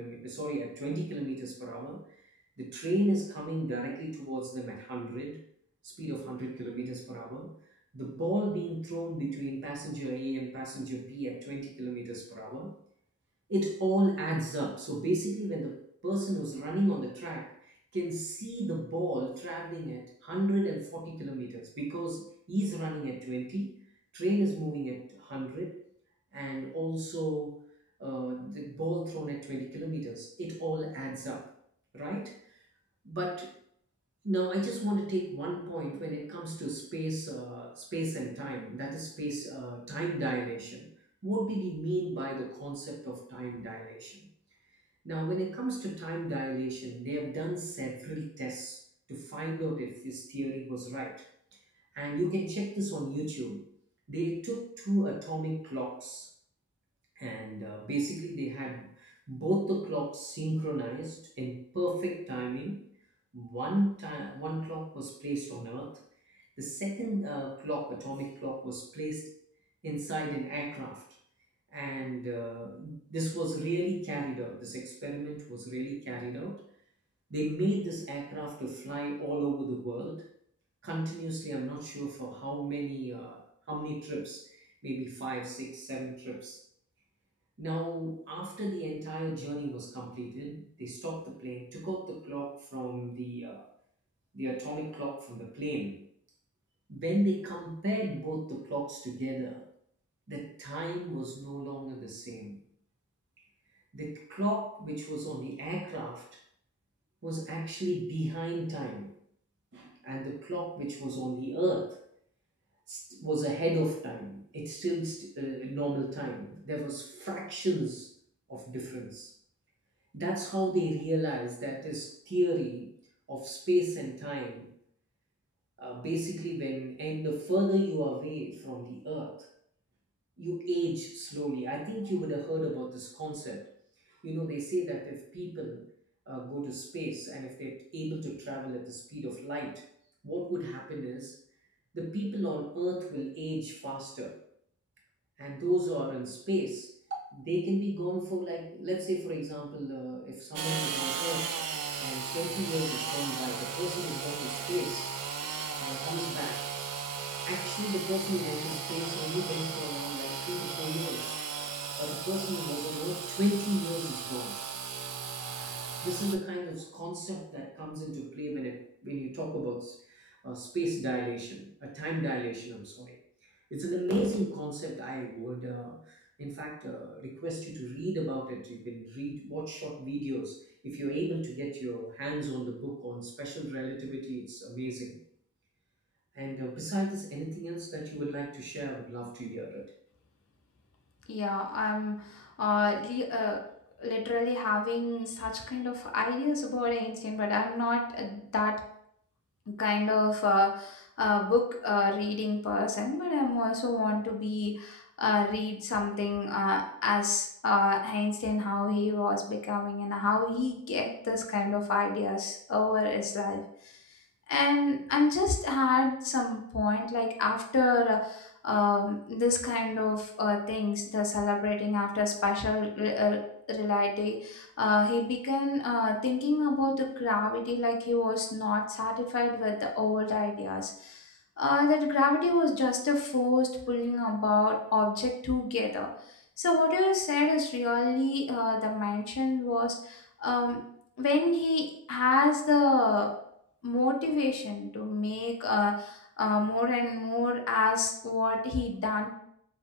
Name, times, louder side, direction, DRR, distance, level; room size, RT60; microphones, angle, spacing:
voice 1, 0.0-2.0 2.6-5.4 5.8-7.5 7.9-12.7 13.5-23.7 24.1-25.7 26.3-27.6 28.0-31.5 31.9-32.3 33.0-33.5 34.2-40.9 41.2-44.3 45.0-48.8 49.1-51.2 51.9-53.6 54.1-56.3 57.2-62.8 63.3-65.9 66.6-69.3 69.8-71.0 71.7-76.6 77.3-80.2 80.8-86.6 87.6-93.6 94.3-96.0 96.9-99.6 100.3-102.6 103.9-106.4 107.2-109.1 109.7-112.0 112.9-118.1 118.5-119.3 120.1-122.9 123.3-124.7 125.8-129.5 130.4-133.6 134.2-135.9 136.3-139.8 140.2-141.3 141.9-144.4 145.4-151.5 152.0-155.1 155.8-156.6 157.5-161.4 162.0-164.6 165.4-173.2 173.7-180.6 180.8-185.2 186.3-189.8, right 1 dB, 50° right, -1 dB, 0.6 m, -34 dB
Engine / Sawing, 150.5-166.4, right 6 dB, 85° right, 0.3 m, -36 dB
voice 2, 191.3-193.6 194.0-198.8 199.7-213.6 214.5-223.4 223.7-231.2 231.6-236.1 236.6-240.8 241.2-243.4 243.8-249.3, left 3 dB, 60° left, 2 dB, 0.4 m, -28 dB
2.4 x 2.2 x 2.7 m, 0.68 s
head